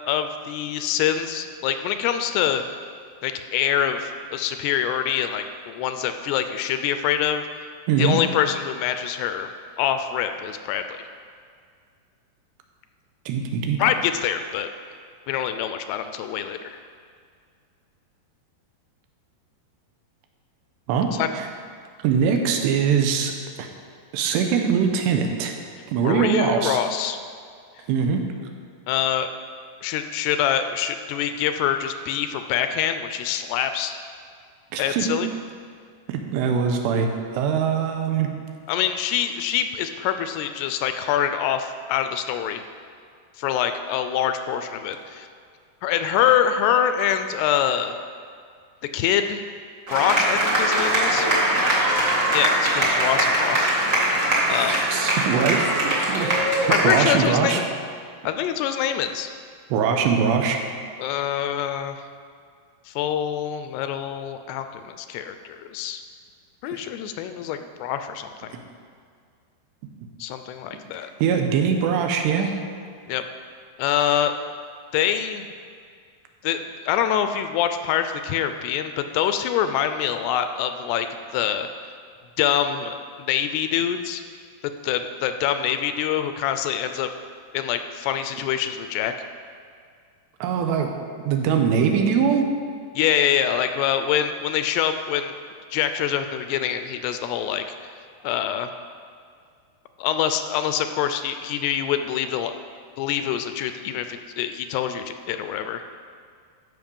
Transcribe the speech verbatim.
of the synths. Like when it comes to like air of, of superiority and like ones that feel like you should be afraid of, mm-hmm. the only person who matches her off rip is Bradley. Pride gets there, but we don't really know much about him until way later. Huh? Next is Second Lieutenant Maria, Maria Ross. Ross. Mm-hmm. Uh, should should I should do we give her just B for backhand when she slaps Ed Silly? That was like um. I mean, she she is purposely just like carted off out of the story for like a large portion of it, and her her and uh the kid Brock, I think his name is. Yeah, it's called Brock and Brock. Uh, what? I'm pretty sure that's what his name. I think it's what his name is. Rosh and Brosh. Uh, Full Metal Alchemist characters. Pretty sure his name is like Brosh or something. Something like that. Yeah, Denny Brosh, yeah. Yep. Uh, they, the, I don't know if you've watched Pirates of the Caribbean, but those two remind me a lot of like the dumb Navy dudes, the the, the dumb Navy duo who constantly ends up in like funny situations with Jack. Oh, like the dumb Navy duo? Yeah, yeah, yeah. Like uh, when when they show up, when Jack shows up in the beginning and he does the whole like, uh, unless unless of course he, he knew you wouldn't believe the. believe it was the truth, even if it, it, he told you it or whatever.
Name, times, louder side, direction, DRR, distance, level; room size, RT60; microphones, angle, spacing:
voice 1, 0.1-2.6 3.2-7.5 8.0-9.5 9.8-11.0 13.8-14.7 15.3-16.8 21.2-21.3 26.0-27.2 28.9-29.3 29.8-34.0 34.8-35.3 38.7-42.6 43.4-45.3 45.8-48.0 48.9-49.4 49.9-51.3 52.3-53.7 54.5-54.9 56.7-57.7 58.2-59.3 61.0-62.0 62.9-66.0 66.6-68.3 70.2-71.1 73.1-73.2 73.8-74.3 74.9-75.5 76.4-81.1 81.3-81.7 82.4-84.2 84.8-87.1 87.5-89.1 93.0-95.4 95.7-97.6 98.2-98.7 100.0-102.5 103.0-105.8, left 9 dB, 85° left, 9 dB, 2.5 m, -25 dB
voice 2, 7.9-8.2 13.3-13.8 20.9-21.5 22.0-23.3 23.6-23.7 24.1-25.5 25.9-26.8 27.9-28.2 34.7-35.2 36.1-38.3 54.5-56.3 56.8-57.6 59.7-60.6 66.7-66.8 71.0-72.5 90.4-90.9 91.2-92.5, right 6 dB, 90° right, 4 dB, 3.0 m, -22 dB
sound 1, 49.9-57.1, right 1 dB, 60° right, 0.8 m, -21 dB
12.5 x 6.0 x 5.3 m, 2.2 s
omnidirectional pair, 4.8 m